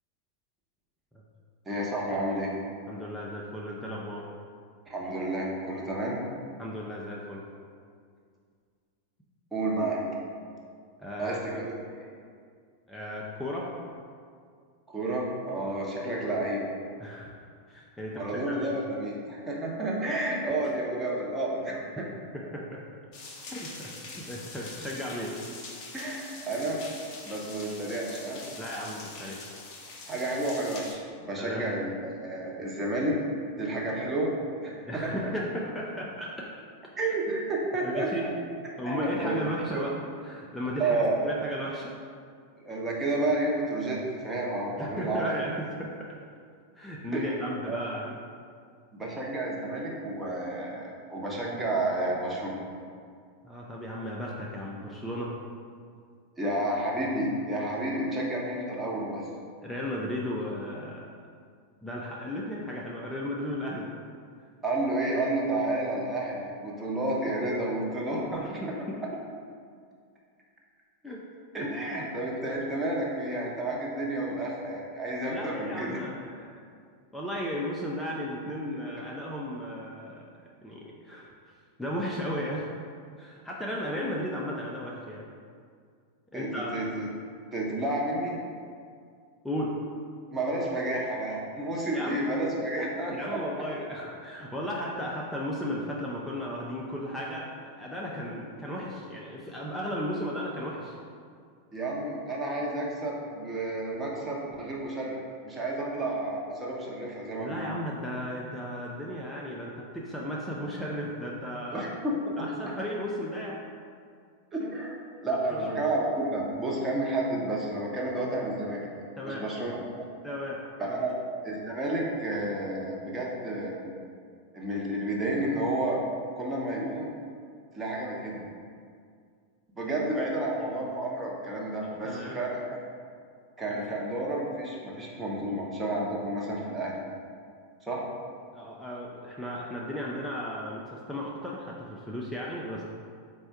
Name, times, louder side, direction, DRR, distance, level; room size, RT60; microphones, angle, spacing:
voice 1, 1.7-2.5 4.9-6.2 9.5-10.0 11.2-12.0 14.9-16.6 18.1-22.0 25.9-26.8 27.2-28.4 30.1-33.1 33.5-34.3 34.6-34.8 35.0-35.1 37.0-38.1 38.8-39.3 39.7-39.8 40.8-41.2 42.6-45.3 47.1-47.3 47.7-47.8 48.9-52.6 56.4-59.3 64.6-68.6 71.5-76.0 86.3-87.1 87.5-88.4 90.3-93.4 101.7-107.7 111.7-112.1 114.5-115.0 115.2-118.9 119.2-120.1 120.8-121.2 121.4-123.9 124.5-126.0 126.4-127.1 127.7-128.5 129.8-132.8 133.6-137.0 137.8-138.0, right 1 dB, 15° right, -4 dB, 0.8 m, -31 dB
voice 2, 2.9-4.3 6.6-7.4 11.0-11.6 12.9-13.7 17.0-17.4 17.7-18.8 22.3-22.8 23.5-25.4 28.6-29.4 31.4-31.6 34.9-36.3 37.8-38.3 38.8-39.9 40.2-41.9 44.8-45.9 46.7-48.2 53.4-55.3 59.6-61.0 61.8-63.9 68.4-69.0 71.0-71.2 71.9-72.1 75.2-76.6 77.1-80.2 80.6-81.3 81.8-82.7 83.2-85.2 86.3-86.7 89.4-89.7 91.9-92.2 93.1-101.0 107.4-111.9 112.4-113.6 115.5-115.7 119.2-119.5 120.2-121.0 132.0-132.4 133.7-133.8 138.5-142.8, equal, 5° left, -5 dB, 0.4 m, -35 dB
sound 1, 23.1-31.0, left 3 dB, 40° left, 0.7 m, -44 dB
4.2 x 2.2 x 4.5 m, 2.1 s
figure-of-eight pair, 90°, 0 cm